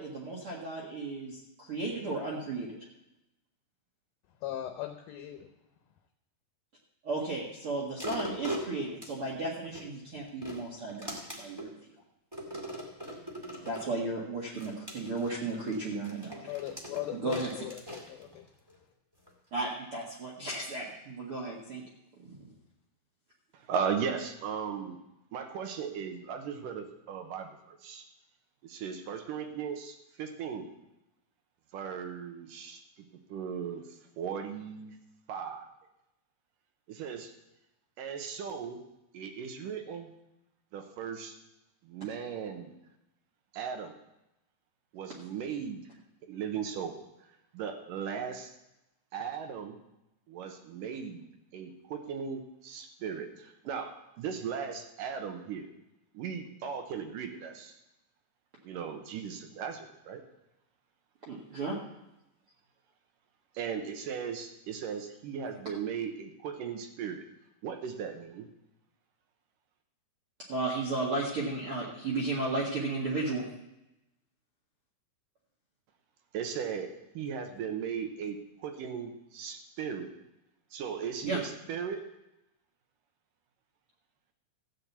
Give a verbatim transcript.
the Most High God is created or uncreated? Uh, uncreated. Okay, so the Son is created, so by definition, he can't be the Most High God by your view. That's why you're worshiping a you're worshiping a creature, you're an idol. Go ahead. Okay, okay. That that's what you said. But go ahead, think. Uh, yes. Um, my question is, I just read a, a Bible verse. It says First Corinthians fifteen, verse forty-five. It says, and so it is written, the first man, Adam, was made a living soul. The last Adam was made a quickening spirit. Now, this last Adam here, we all can agree that that's, you know, Jesus of Nazareth, right? Yeah. And it says, it says he has been made a quickening spirit. What does that mean? Well, he's a life-giving. Uh, he became a life-giving individual. It said he has been made a quickening spirit. So is he yeah. a spirit?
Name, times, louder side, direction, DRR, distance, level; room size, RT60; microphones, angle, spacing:
voice 1, 0.0-2.8 7.0-11.7 13.6-16.5 17.1-17.5 19.5-21.8 22.2-22.5 61.3-61.8 70.5-73.5 81.2-81.4, right 2 dB, 45° right, -4 dB, 1.8 m, -34 dB
voice 2, 4.4-5.5 16.5-18.5, left 12 dB, 75° left, 5 dB, 2.4 m, -38 dB
sound 1, 8.0-9.9 10.3-11.7 12.3-13.9 14.6-18.8 19.3-19.4, equal, 10° right, 1.1 m, -41 dB
voice 3, 23.5-25.0 25.3-28.1 28.6-30.7 31.7-32.8 33.3-35.0 35.3-35.7 36.9-37.3 38.0-38.8 39.1-40.1 40.7-41.4 41.8-42.7 43.5-43.9 44.9-45.8 46.2-47.0 47.5-48.5 49.1-49.8 50.3-51.3 51.5-53.9 54.2-55.7 56.1-57.8 58.6-60.2 63.5-67.2 67.6-68.5 76.3-76.9 77.1-80.1 80.7-82.0, right 7 dB, 70° right, 5 dB, 2.2 m, -37 dB
15.0 x 5.8 x 8.1 m, 0.90 s
omnidirectional pair, 4.8 m